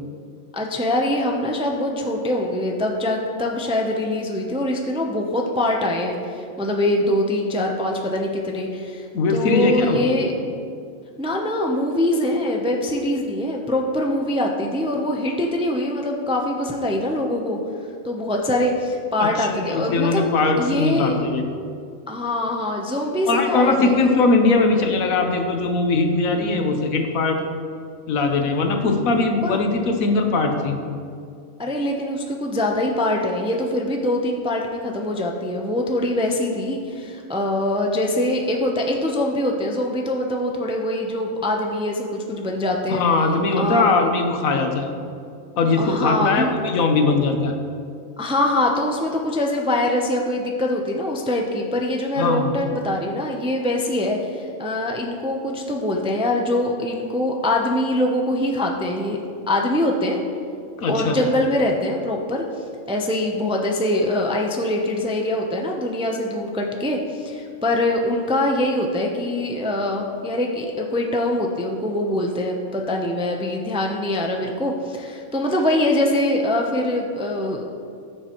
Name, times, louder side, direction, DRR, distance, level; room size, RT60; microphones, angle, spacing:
voice 1, 0.5-9.1 9.3-10.3 11.2-17.6 18.0-20.2 20.6-21.1 22.1-24.2 29.4-29.6 31.6-43.0 43.6-43.9 45.8-46.5 48.2-59.2 59.5-60.2 60.9-62.4 62.9-77.6, left 1 dB, 5° right, 1 dB, 0.4 m, -23 dB
voice 2, 9.1-10.0 19.2-21.4 23.3-27.4 28.1-30.7 42.9-44.9 45.6-47.5 52.2-52.5 60.8-61.2, left 3 dB, 85° left, 4 dB, 1.3 m, -20 dB
14.5 x 6.7 x 3.0 m, 2.4 s
omnidirectional pair, 1.4 m